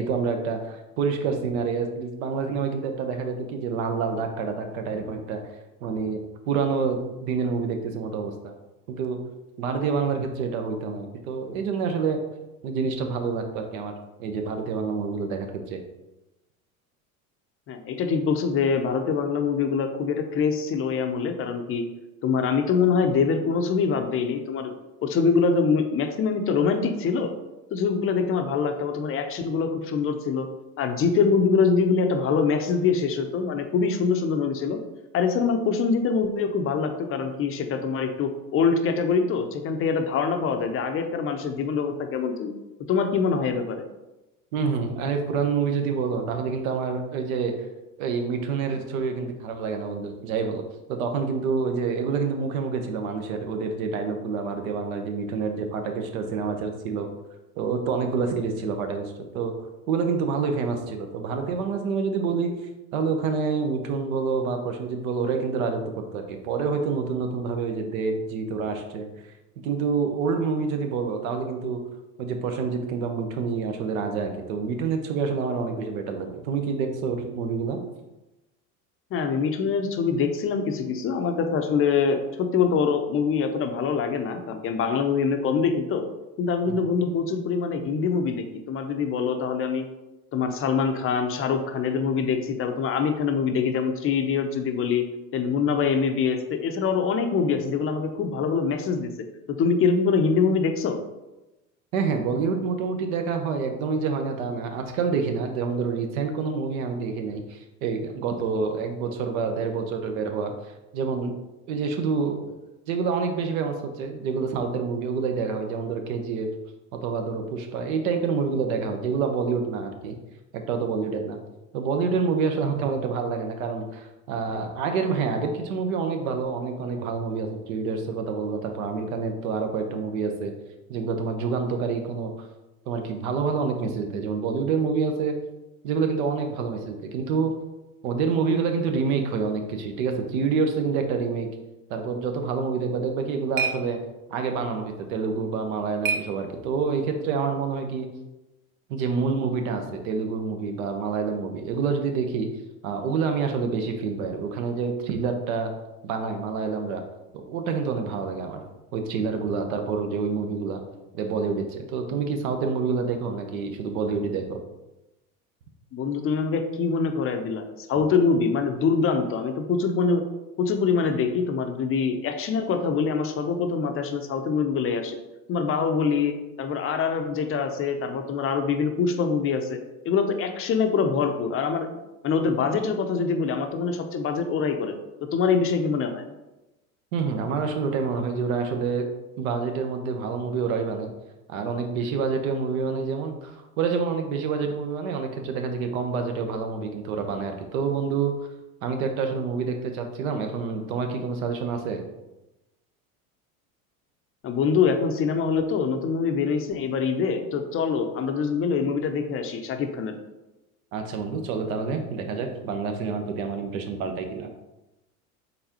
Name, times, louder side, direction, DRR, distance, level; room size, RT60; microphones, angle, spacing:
voice 1, 0.0-5.4 5.8-8.5 8.9-9.2 9.6-12.2 12.6-13.9 14.2-15.8 44.5-47.5 48.0-50.6 50.9-57.1 57.6-59.5 59.9-62.5 62.9-69.1 69.6-71.8 72.2-77.8 86.6-86.8 101.9-110.5 110.9-111.3 111.7-112.6 112.9-116.5 116.9-120.2 120.5-121.4 121.7-130.5 130.9-132.3 132.9-135.3 135.8-137.5 138.0-141.5 141.9-144.0 144.3-148.1 148.9-152.5 152.8-155.7 156.0-157.0 157.3-158.6 158.9-160.8 161.1-164.6 187.1-189.0 189.4-191.1 191.5-198.3 198.8-202.0 210.9-214.5, right 5 dB, 70° right, 5 dB, 0.8 m, -27 dB
voice 2, 17.7-21.8 22.2-24.7 25.0-27.3 27.7-30.5 30.8-34.8 35.1-42.5 42.9-43.8 79.1-86.0 86.4-89.9 90.3-95.0 95.3-99.1 99.5-101.0 165.9-170.2 170.6-175.2 175.5-179.8 180.1-181.9 182.2-184.9 185.3-186.2 204.4-210.1, left 5 dB, 30° left, 6 dB, 0.5 m, -24 dB
sound 1, 142.8-147.0, right 6 dB, 30° right, 0.5 m, -34 dB
4.0 x 3.8 x 2.8 m, 1.0 s
hypercardioid pair, 85°, 43 cm